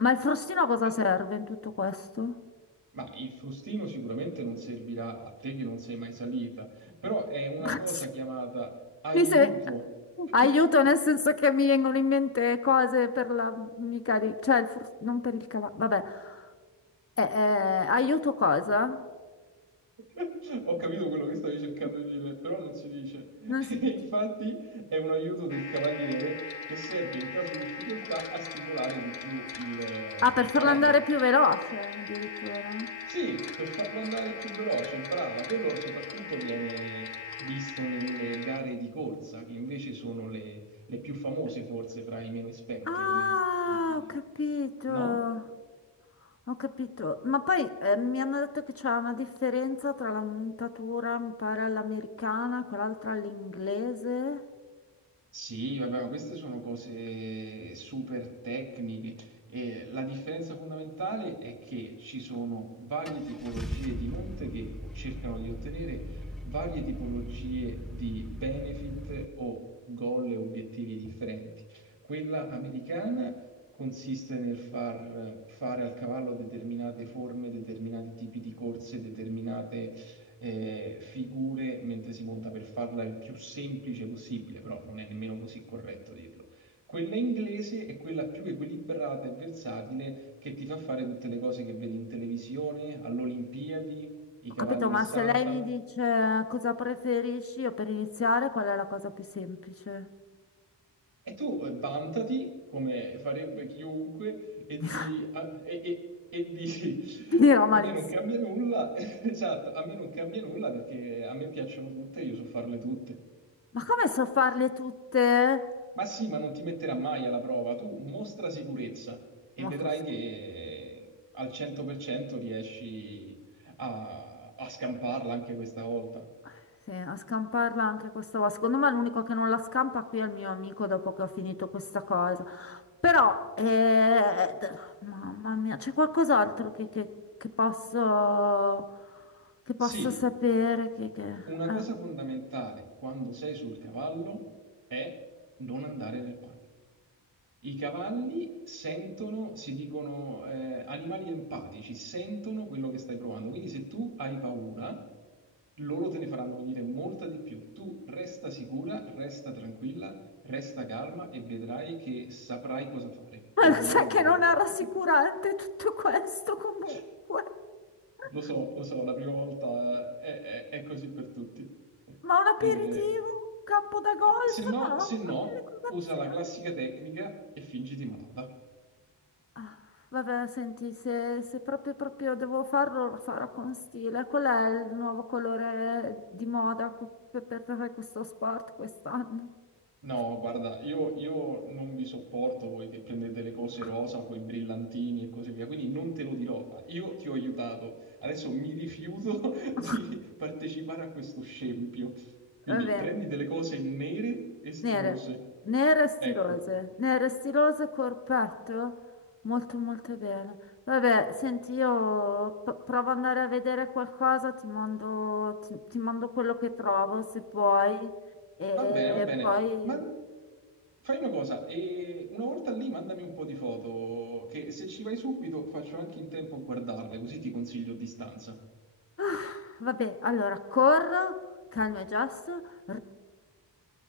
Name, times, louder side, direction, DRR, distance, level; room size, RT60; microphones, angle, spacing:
voice 1, 0.0-2.3 7.6-7.8 9.1-9.5 10.2-16.4 17.2-19.0 23.5-23.7 30.2-32.9 42.9-45.4 46.5-54.4 94.8-99.6 99.9-100.1 104.8-105.1 107.3-108.0 113.7-115.6 119.6-119.7 126.9-137.1 137.4-138.8 139.7-141.9 163.6-167.0 167.3-167.5 168.2-168.3 172.2-173.4 173.7-174.5 174.8-175.1 175.5-175.6 176.2-176.3 179.6-179.7 180.1-186.9 187.3-187.9 188.2-189.5 199.9-200.0 202.7-203.1 204.8-205.2 205.7-208.9 209.4-210.5 210.9-217.3 217.5-218.1 218.6-220.0 229.2-231.3 231.7-232.6 232.9-233.0, left 4 dB, 30° left, 9 dB, 0.9 m, -27 dB
voice 2, 2.9-8.7 9.0-9.8 20.1-26.4 26.7-31.0 33.1-37.1 37.4-40.6 40.9-43.3 43.7-44.1 44.9-45.2 55.3-69.6 69.9-73.3 73.8-86.3 86.6-94.1 94.4-95.7 101.2-106.0 106.3-107.5 107.7-113.2 116.0-119.2 119.6-123.4 123.6-126.2 139.8-140.1 141.5-144.4 144.9-145.1 145.6-146.5 147.6-155.0 155.8-160.1 160.4-164.4 166.9-167.0 168.3-171.7 172.1-172.2 172.6-173.1 174.5-175.5 175.9-178.5 190.0-197.9 198.2-202.3 202.6-205.4 206.2-206.6 218.7-219.5 219.8-220.1 221.0-228.6, right 2 dB, 55° right, 4 dB, 3.2 m, -35 dB
sound 1, 25.5-38.6, left 7 dB, 85° left, 1.2 m, -40 dB
Car / Engine starting, 62.3-62.4 63.1-69.2, equal, ahead, 0.5 m, -39 dB
27.0 x 19.0 x 2.5 m, 1.5 s
wide cardioid pair, 115°, 44 cm